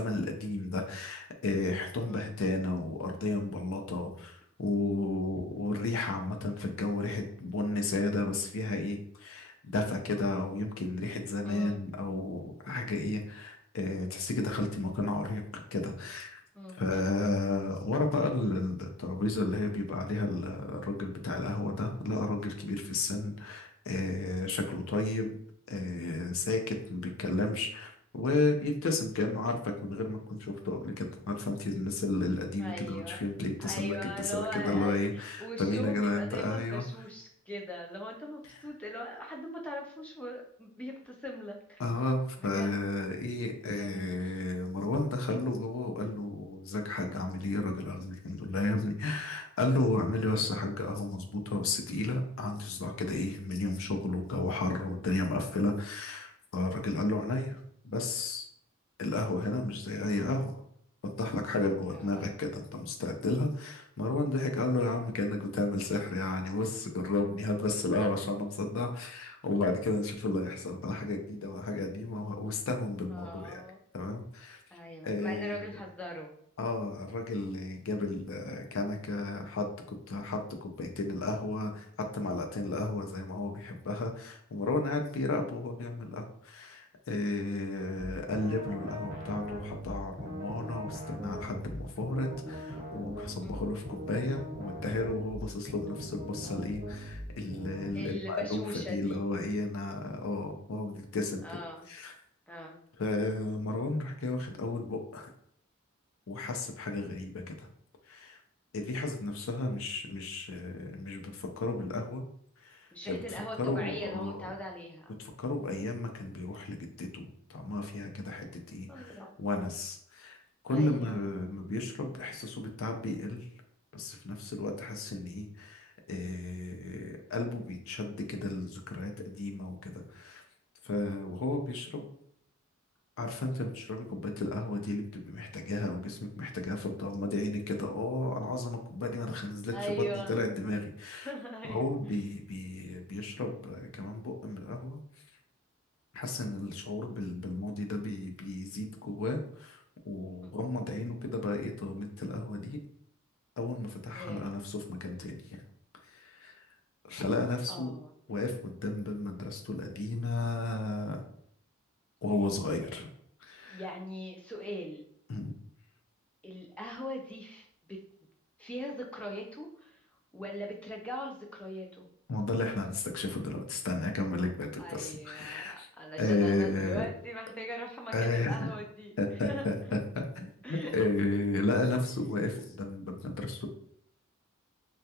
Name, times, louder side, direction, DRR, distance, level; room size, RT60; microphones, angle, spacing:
voice 1, 0.0-16.4 16.7-25.4 25.7-36.8 41.8-57.6 57.8-58.5 59.0-60.6 61.2-73.6 73.9-74.6 75.0-75.6 76.6-101.4 101.9-102.1 103.0-105.3 106.3-107.7 108.1-108.4 108.7-112.3 112.6-113.2 113.6-114.5 115.2-120.4 120.6-123.5 123.9-130.4 130.8-132.1 133.2-141.3 141.6-145.0 146.1-152.8 153.6-155.6 156.1-156.6 157.1-157.9 158.3-161.2 162.2-163.1 163.4-163.8 165.3-165.5 172.3-175.9 176.2-177.1 178.1-178.7 179.2-183.7, left 2 dB, 75° left, 4 dB, 0.4 m, -33 dB
voice 2, 2.0-2.3 11.4-11.8 16.5-16.8 32.6-33.2 33.6-41.8 42.4-42.8 43.7-44.3 61.9-62.4 73.1-73.8 74.7-76.3 93.4-93.6 97.9-99.2 101.4-101.8 102.5-102.8 112.9-115.1 118.9-119.3 120.7-121.3 139.7-140.3 141.2-141.8 150.4-150.6 154.1-154.5 157.7-158.1 162.8-163.0 163.7-165.0 166.4-168.0 168.6-170.0 170.3-172.1 174.8-179.1 179.4-180.0 180.6-180.9 181.2-181.3, equal, 5° left, 1 dB, 0.4 m, -41 dB
sound 1, 87.9-97.9, equal, 45° right, 0.9 m, -40 dB
2.2 x 2.2 x 2.7 m, 0.66 s
head